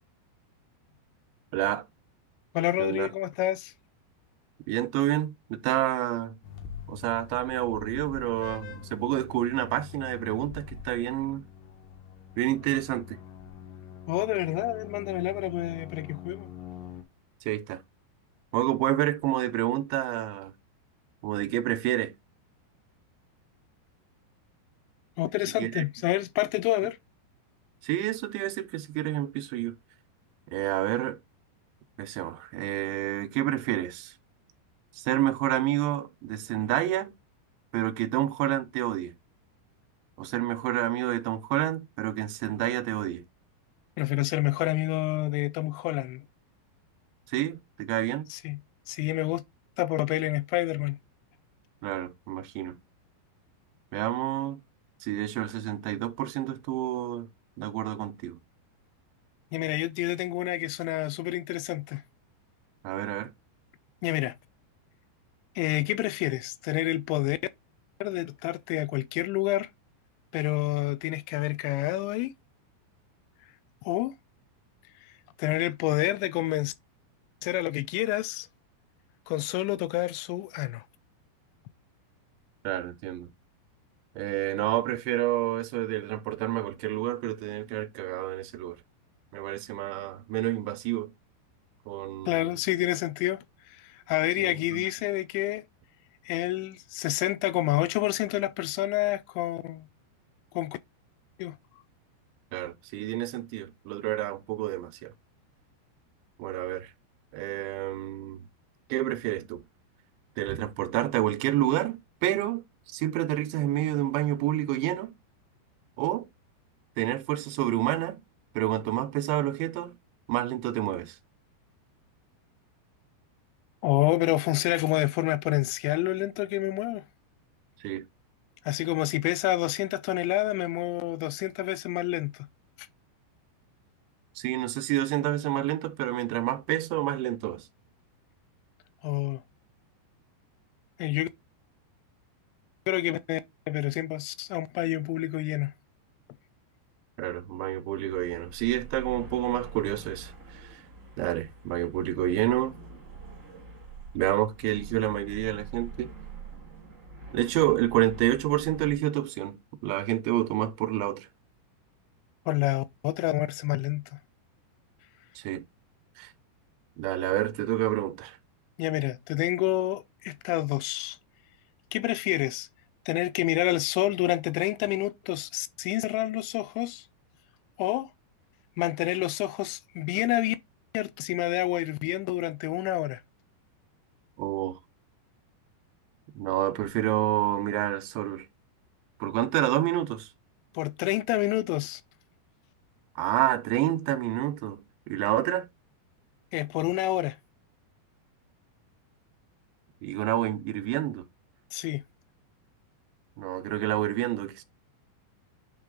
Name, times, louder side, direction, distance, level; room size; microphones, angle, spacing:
voice 1, 1.5-1.9 2.8-3.1 4.7-6.4 6.9-11.4 12.4-13.2 17.5-17.8 18.5-20.5 21.2-22.1 25.6-25.8 27.8-29.7 30.5-31.2 32.0-34.1 35.0-37.1 37.7-39.1 40.2-43.3 47.3-48.3 51.8-52.8 53.9-54.6 55.0-57.3 57.6-58.4 62.8-63.3 82.6-83.3 84.2-88.8 89.3-91.1 91.9-92.3 94.4-94.9 102.5-105.1 106.4-106.9 107.3-108.4 108.9-109.6 110.4-112.6 112.9-115.1 116.0-116.3 117.0-118.2 118.6-119.9 120.3-121.2 127.8-128.0 134.4-137.7 147.2-150.8 151.2-152.8 154.1-156.1 157.3-161.3 165.4-165.7 166.2-166.3 167.0-168.4 184.4-184.8 186.3-188.5 189.2-190.3 193.2-195.7 200.0-201.3 203.4-204.6, right 14 dB, 85° right, 3.0 m, -29 dB
voice 2, 2.5-3.7 14.1-16.5 25.2-27.0 44.0-46.2 48.3-48.6 48.9-49.4 49.8-51.0 59.5-62.0 64.0-64.3 65.6-67.4 68.0-69.7 70.3-72.3 73.8-74.1 75.4-76.7 77.4-78.5 79.3-80.8 92.3-93.4 93.8-95.6 96.3-99.9 100.5-100.8 101.4-101.6 123.8-127.0 128.7-132.4 139.0-139.4 141.0-141.3 142.9-143.4 143.7-145.7 162.5-164.2 168.8-171.2 171.9-172.7 173.1-177.0 177.8-178.1 178.8-180.6 180.9-183.2 190.7-192.0 196.5-197.4 201.7-202.0, left 17 dB, 90° left, 2.9 m, -28 dB
sound 1, 6.4-17.0, left 7 dB, 65° left, 2.5 m, -44 dB
sound 2, 148.1-159.0, right 5 dB, 50° right, 0.9 m, -45 dB
9.2 x 3.2 x 3.7 m
omnidirectional pair, 5.0 m